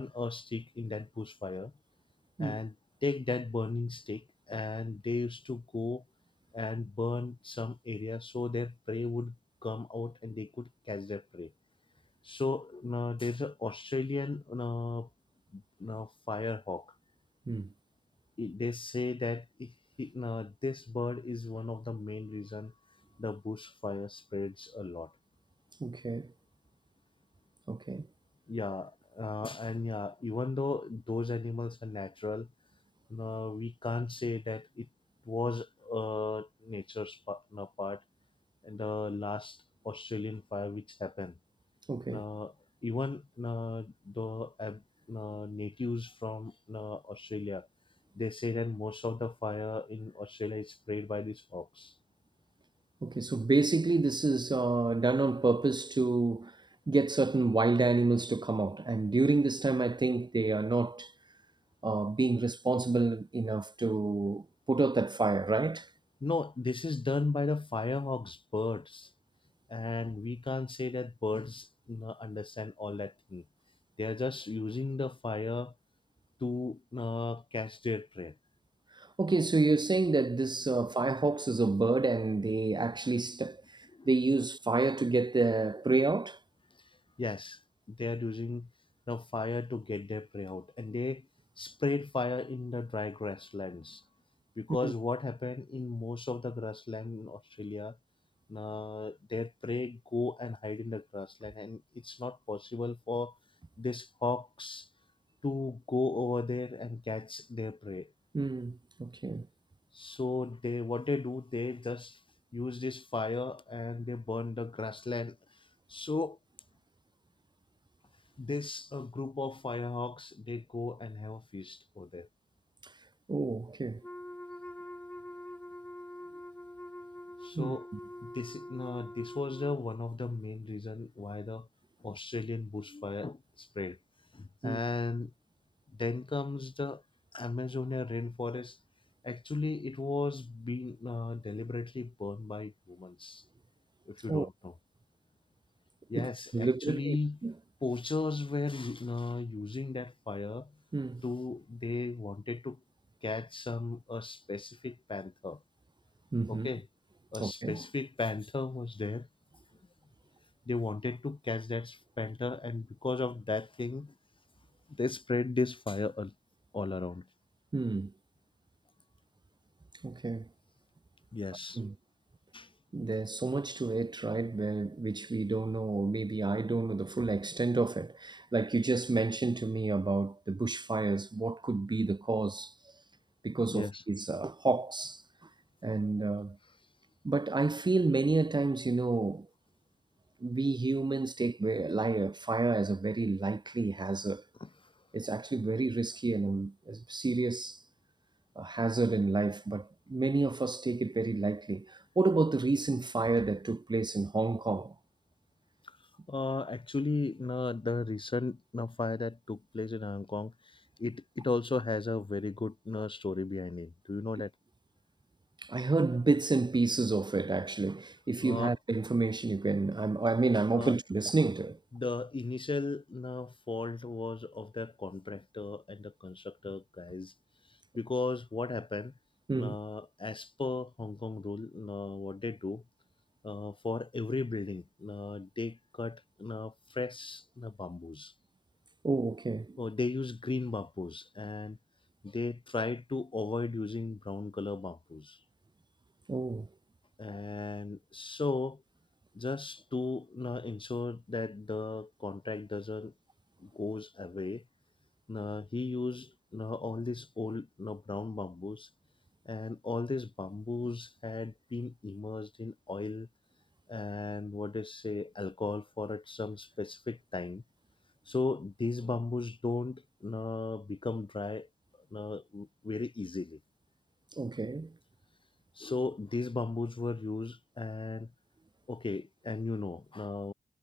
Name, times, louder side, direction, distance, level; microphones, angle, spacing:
voice 1, 0.0-1.7 2.4-2.7 3.0-6.0 6.5-9.4 9.6-11.5 12.2-15.1 15.5-16.9 18.4-22.7 23.2-25.1 28.5-32.5 33.1-34.9 35.2-38.0 38.6-41.3 42.1-42.5 42.8-44.8 45.1-47.7 48.1-51.9 66.2-69.1 69.7-73.4 74.0-75.7 76.4-78.4 83.9-84.1 86.8-86.9 87.2-87.6 87.9-88.7 89.1-91.3 91.6-94.0 94.6-98.0 98.5-103.4 103.8-104.9 105.4-108.1 109.9-112.2 112.5-115.4 115.9-116.4 118.4-122.3 127.4-127.9 128.2-131.7 132.0-134.0 134.3-135.3 136.0-137.0 137.3-138.8 139.2-143.4 144.1-144.7 146.1-147.4 147.8-150.8 151.2-152.8 153.2-155.6 156.5-156.9 157.3-159.3 160.7-164.1 164.9-166.3 166.7-167.3 171.3-171.8 172.5-172.7 183.7-184.0 194.6-194.9 205.8-206.0 206.3-214.5 218.4-218.8 220.7-221.0 221.9-227.3 227.9-229.1 229.5-232.8 233.4-238.3 239.8-241.8 242.2-245.4 247.2-248.8 249.3-253.1 253.6-254.6 255.3-258.9 259.4-263.3 263.9-267.6 268.3-271.7 272.1-273.6 275.8-278.3 278.9-280.5, left 3 dB, 35° left, 2.8 m, -36 dB
voice 2, 25.8-26.3 27.7-28.1 41.9-42.2 53.0-56.5 56.9-61.1 61.8-65.9 78.9-86.4 94.8-94.9 108.3-109.5 122.8-122.9 123.3-124.0 127.5-127.8 134.6-134.8 144.3-144.5 146.1-147.2 147.4-147.5 150.9-151.2 156.3-156.7 157.4-157.8 167.7-168.1 170.0-170.5 171.8-171.9 172.9-182.7 183.4-185.2 185.8-186.6 187.2-189.5 190.4-194.4 195.1-197.8 198.5-204.9 215.6-221.8 229.5-229.8 239.0-239.8 246.3-246.7 274.3-274.9, right 3 dB, 30° right, 1.5 m, -29 dB
Wind instrument woodwind instrument, 124.0-129.8, left 1 dB, 10° left, 3.2 m, -45 dB
cardioid pair, 60°, 15 cm